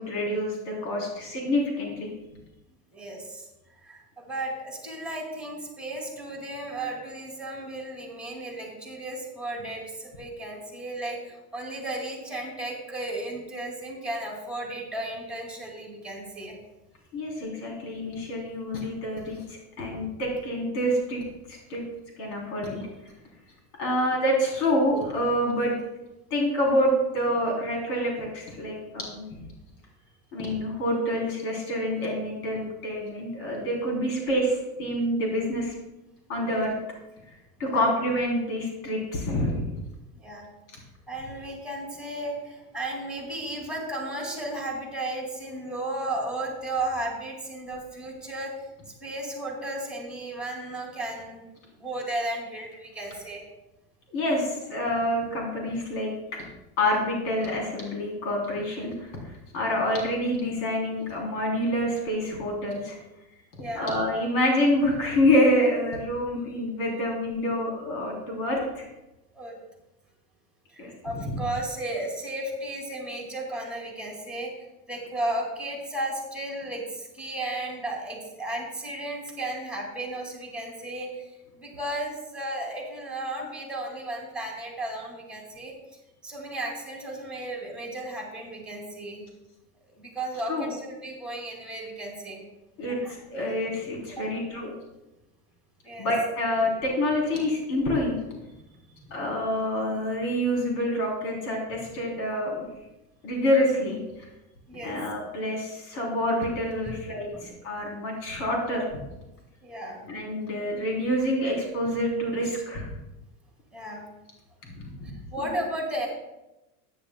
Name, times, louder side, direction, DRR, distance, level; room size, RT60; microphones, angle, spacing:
voice 1, 0.0-2.1 17.1-19.4 19.8-21.2 21.7-21.8 22.2-22.8 23.8-25.7 26.3-29.2 30.3-35.7 36.3-36.7 37.6-39.8 54.1-56.1 56.8-58.9 59.5-63.0 63.8-68.8 70.8-70.9 90.5-90.7 92.8-93.0 93.3-94.7 96.0-98.2 99.1-102.6 103.2-104.0 104.8-108.8 110.1-112.9 114.7-115.5, equal, 75° left, -1 dB, 3.8 m, -27 dB
voice 2, 2.9-3.5 3.8-16.6 37.6-37.9 40.1-40.5 41.1-48.7 49.0-51.5 51.7-53.5 63.6-64.0 69.3-69.6 70.7-74.5 74.9-81.2 81.5-85.7 86.2-89.2 89.9-92.4 92.8-93.1 93.4-93.5 94.2-94.3 95.8-96.1 98.5-98.6 98.9-99.1 102.3-102.4 104.7-105.0 106.9-107.0 107.3-107.4 109.6-110.0 113.7-114.0 115.3-116.1, right 1 dB, ahead, 0 dB, 2.7 m, -34 dB
14.0 x 9.5 x 2.3 m, 0.96 s
supercardioid pair, 130°, 46 cm